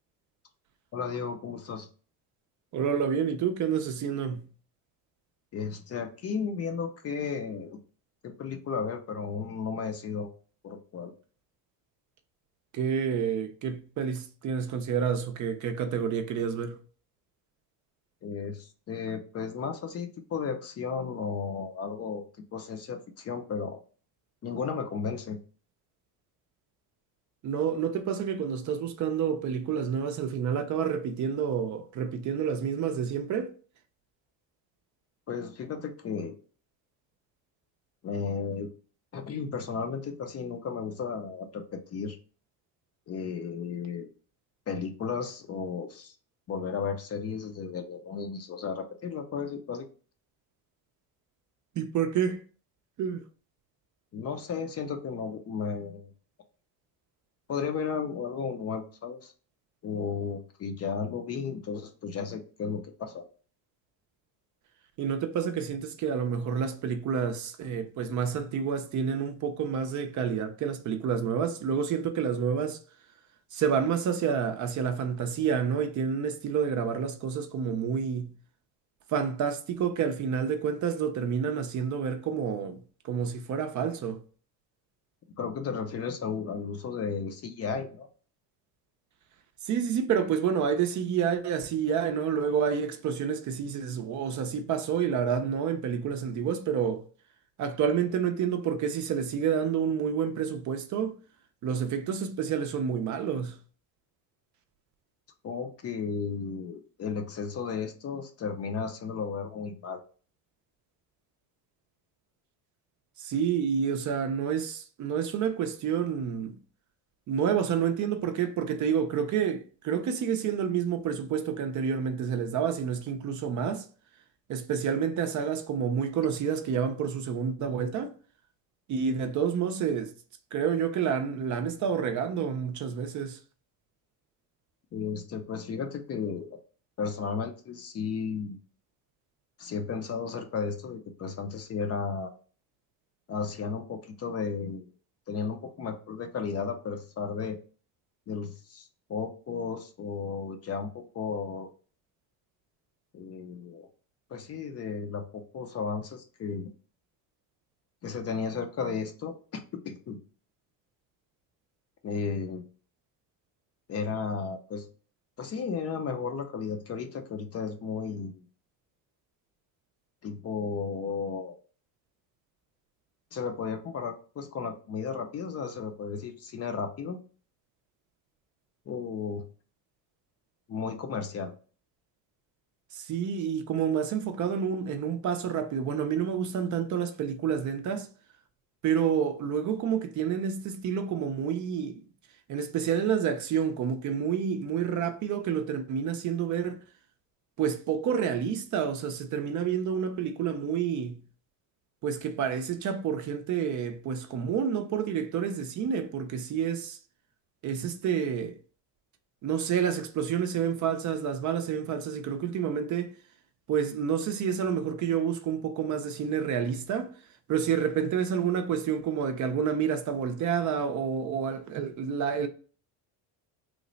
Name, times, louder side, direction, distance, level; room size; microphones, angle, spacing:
voice 1, 0.9-1.9 5.5-7.8 8.2-10.3 10.6-11.1 18.2-22.2 22.5-23.8 24.4-25.4 35.3-36.4 38.0-38.7 39.1-42.2 43.1-44.1 44.7-46.1 46.5-49.9 54.1-56.1 57.5-59.3 59.8-63.2 85.4-88.1 105.4-110.0 134.9-136.6 137.0-138.6 139.6-142.3 143.3-144.9 145.3-147.6 148.3-151.7 153.1-153.9 154.3-156.7 158.0-159.3 159.7-160.2 162.0-162.6 163.9-164.9 165.4-168.4 170.2-171.5 173.3-177.2 178.9-179.4 180.7-181.5, left 5 dB, 35° left, 0.5 m, -34 dB
voice 2, 2.7-4.5 12.7-16.8 27.4-33.5 51.8-52.4 53.0-53.2 65.0-72.8 73.5-78.3 79.1-84.2 89.6-97.0 97.6-101.2 101.6-103.6 113.2-116.6 117.3-123.9 124.5-128.1 128.9-130.1 130.5-133.4 182.9-188.1 188.8-192.0 192.5-196.8 197.6-201.2 202.0-207.0 207.6-208.6 209.4-213.1 213.7-217.1 217.5-222.5, right 7 dB, 45° right, 0.5 m, -29 dB
3.2 x 2.0 x 3.8 m
cardioid pair, 110°, 42 cm